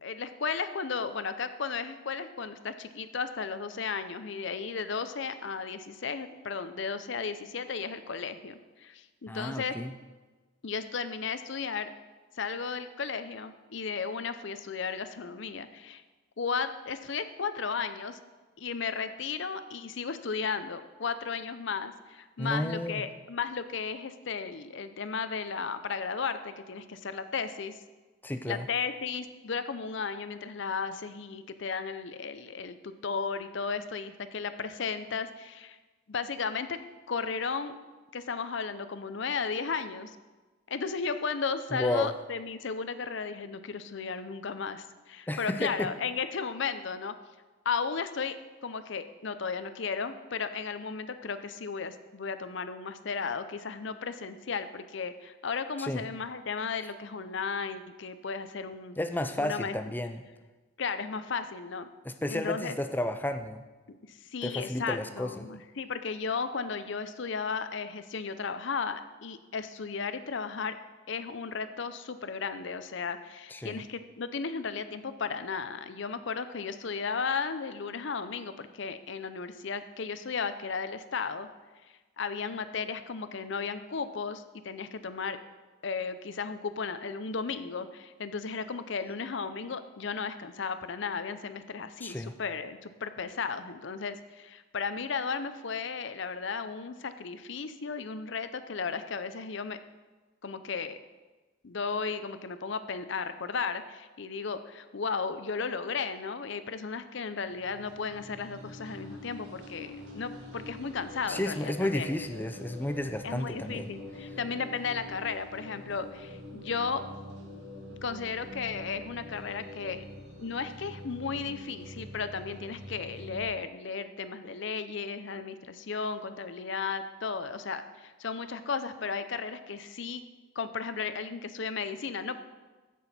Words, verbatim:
Eh, la escuela es cuando, bueno, acá cuando es escuela es cuando estás chiquito hasta los doce años y de ahí de doce a dieciséis, perdón, de doce a diecisiete ya es el colegio. Ah, Entonces, ok. yo esto- terminé de estudiar, salgo del colegio y de una fui a estudiar gastronomía. Cua- estudié cuatro años y me retiro y sigo estudiando cuatro años más, más lo No. que, más lo que es este, el, el tema de la, para graduarte, que tienes que hacer la tesis. Sí, La claro. tesis dura como un año mientras la haces y que te dan el, el- el tutor y todo esto y hasta que la presentas. Básicamente corrieron, que estamos hablando, como nueve a diez años. Entonces yo cuando salgo Wow. de mi segunda carrera dije, no quiero estudiar nunca más. Pero claro, en este momento, ¿no? Aún estoy como que, no, todavía no quiero, pero en algún momento creo que sí voy a, voy a tomar un masterado, quizás no presencial, porque ahora como se ve Sí. más el tema de lo que es online y que puedes hacer un, Es más una fácil maestría, también, claro, es más fácil, ¿no? especialmente si Entonces, estás trabajando. Te sí, facilita las cosas. exacto. Sí, porque yo cuando yo estudiaba eh, gestión, yo trabajaba y estudiar y trabajar es un reto súper grande. O sea, tienes Sí. que, no tienes en realidad tiempo para nada. Yo me acuerdo que yo estudiaba de lunes a domingo porque en la universidad que yo estudiaba, que era del estado, habían materias como que no habían cupos y tenías que tomar eh, quizás un cupo en, la- en un domingo. Entonces era como que de lunes a domingo yo no descansaba para nada. Habían semestres así, Sí. súper, súper pesados. Entonces, para mí graduarme fue, la verdad, un sacrificio y un reto que la verdad es que a veces yo me, como que doy, como que me pongo a, pen- a recordar y digo, wow, yo lo logré, ¿no? Y hay personas que en realidad no pueden hacer las dos cosas al mismo tiempo porque, no, porque es muy cansado Sí, en es, mu- realidad es muy también. difícil, es, es muy Es muy desgastante también. difícil. También depende de la carrera. Por ejemplo, yo considero que es una carrera que no es que es muy difícil, pero también tienes que leer, leer temas de leyes, administración, contabilidad, todo. O sea, son muchas cosas, pero hay carreras que sí, como por ejemplo alguien que estudia medicina, no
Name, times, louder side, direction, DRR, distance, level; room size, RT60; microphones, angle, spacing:
voice 1, 0.0-9.7 10.6-11.9 12.4-16.0 16.4-18.2 18.6-27.7 28.5-35.8 36.1-36.8 37.1-37.7 38.1-40.1 40.7-47.1 47.7-48.4 48.6-59.0 59.4-59.8 60.8-61.9 62.3-62.8 63.9-70.8 71.1-81.5 82.2-85.4 85.8-99.8 100.4-101.0 101.6-112.2 113.2-117.0 118.0-120.1 120.4-130.2 130.6-132.3, left 5 dB, 60° left, 11 dB, 0.6 m, -35 dB
voice 2, 9.3-9.9 22.4-23.0 28.2-28.7 41.7-42.1 45.3-45.9 55.8-56.1 59.0-60.2 62.0-63.6 64.4-65.5 73.5-73.8 92.0-92.3 111.3-113.9, left 1 dB, 10° left, 8 dB, 0.4 m, -32 dB
sound 1, 107.5-123.4, left 1 dB, 50° right, 3.9 m, -45 dB
14.5 x 6.2 x 4.2 m, 1.3 s
head